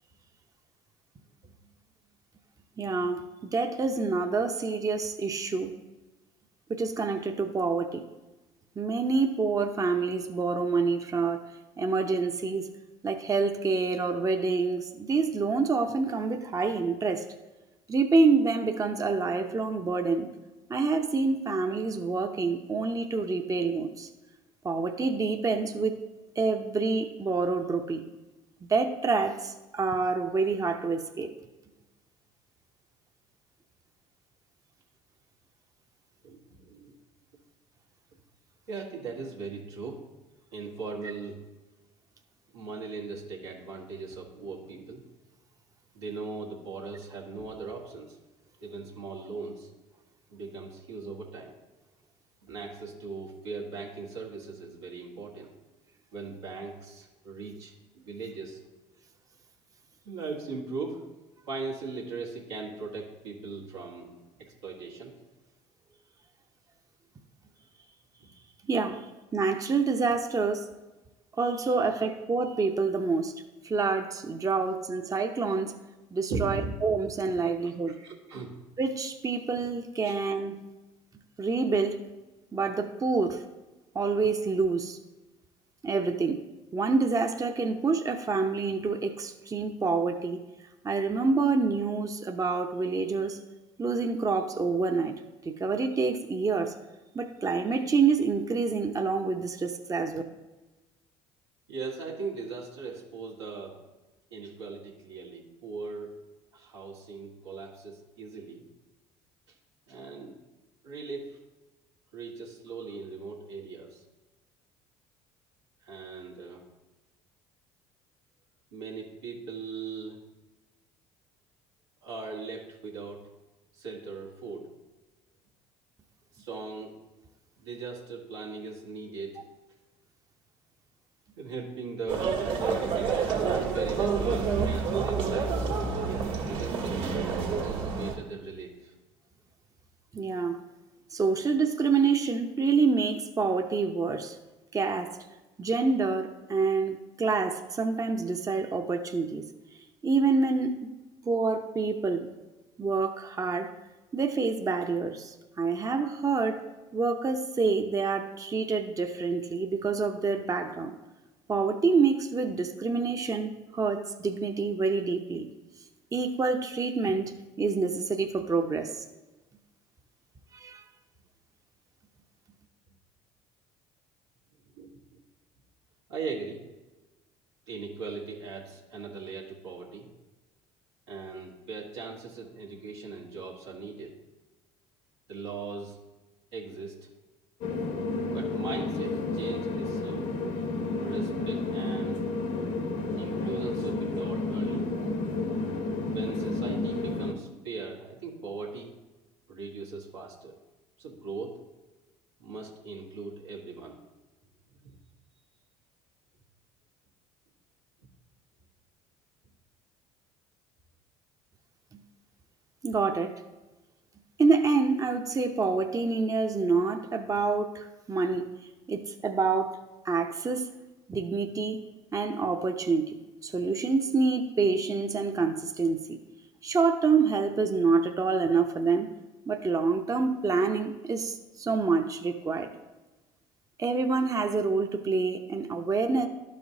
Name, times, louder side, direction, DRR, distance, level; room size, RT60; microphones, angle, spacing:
voice 1, 2.8-5.7 6.7-8.0 8.8-11.5 11.8-12.7 13.0-17.3 17.9-20.3 20.7-24.1 24.6-26.0 26.4-28.1 28.6-31.3 68.7-69.0 69.3-70.7 71.4-73.3 73.6-75.7 76.1-77.9 78.8-80.6 81.4-82.0 82.5-83.4 83.9-85.0 85.8-86.4 86.7-90.4 90.8-93.4 93.8-95.2 95.4-96.7 97.1-100.2 140.1-140.6 141.1-144.4 144.7-145.2 145.6-149.5 150.0-150.7 151.2-152.3 152.8-153.7 154.1-156.6 156.9-161.0 161.5-165.5 166.1-169.0 170.5-170.8 212.8-213.3 214.4-218.4 218.9-219.8 220.0-220.7 221.1-221.8 222.1-223.1 223.4-226.2 226.6-229.1 229.5-232.7 233.8-236.3, right 4 dB, 25° right, 5 dB, 0.7 m, -27 dB
voice 2, 36.2-37.0 38.7-40.1 40.5-41.4 42.5-45.0 45.9-48.2 48.6-49.7 50.3-51.5 52.4-55.5 56.1-58.6 60.0-61.0 61.5-64.1 64.4-65.1 68.2-68.3 71.9-72.0 74.4-74.6 76.3-76.7 77.6-78.5 80.0-80.1 101.7-103.8 104.3-106.3 106.5-108.6 109.5-109.6 109.9-110.4 110.8-111.4 112.1-114.0 115.8-116.6 118.7-120.2 122.0-123.3 123.7-124.7 126.3-127.0 127.6-129.5 131.4-132.9 133.5-137.1 137.6-138.9 174.7-175.2 176.1-176.6 177.7-180.1 181.1-184.2 185.3-186.0 186.5-187.1 188.3-190.3 191.0-192.2 193.1-194.9 196.1-198.9 199.5-200.5 201.0-201.6 202.4-204.0, right 4 dB, 90° right, -3 dB, 1.5 m, -39 dB
sound 1, 132.1-138.1, right 5 dB, 75° right, 1.7 m, -28 dB
sound 2, 187.6-197.3, left 2 dB, 60° left, 1.0 m, -31 dB
12.0 x 5.0 x 2.7 m, 1.1 s
hypercardioid pair, 65°, 14 cm